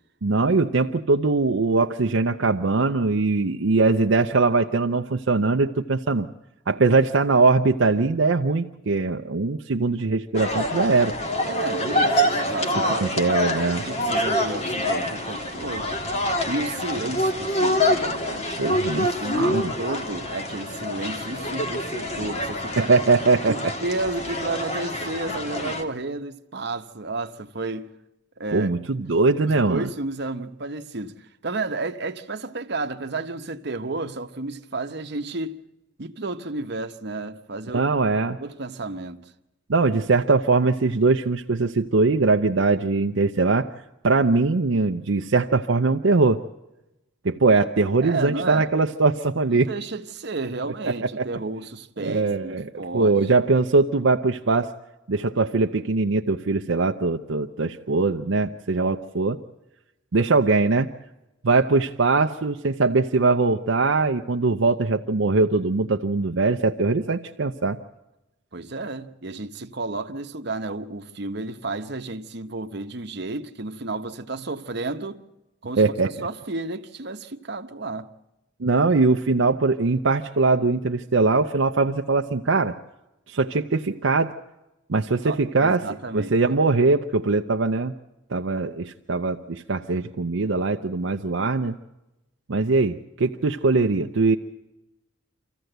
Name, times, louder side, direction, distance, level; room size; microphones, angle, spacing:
voice 1, 0.2-6.3 6.7-11.2 13.0-13.8 18.6-19.1 19.3-19.7 22.8-23.7 28.5-29.9 37.7-38.4 39.7-43.7 44.0-46.4 47.2-49.7 50.9-51.3 52.0-54.7 55.1-59.4 60.1-60.9 61.4-67.8 75.8-76.3 78.6-82.8 83.3-84.3 84.9-85.8 86.1-87.9 88.3-91.8 92.5-94.4, right 3 dB, 70° right, 0.6 m, -21 dB
sound 1, 10.3-25.8, left 1 dB, 30° left, 1.6 m, -26 dB
voice 2, 11.5-13.1 13.8-15.9 16.4-22.9 23.5-27.9 28.4-28.7 29.5-31.1 31.4-35.6 36.0-37.9 38.4-39.2 48.0-48.7 49.5-53.2 68.5-75.2 75.6-78.1 85.2-86.3, right 3 dB, 55° right, 1.0 m, -32 dB
26.0 x 15.0 x 7.9 m
head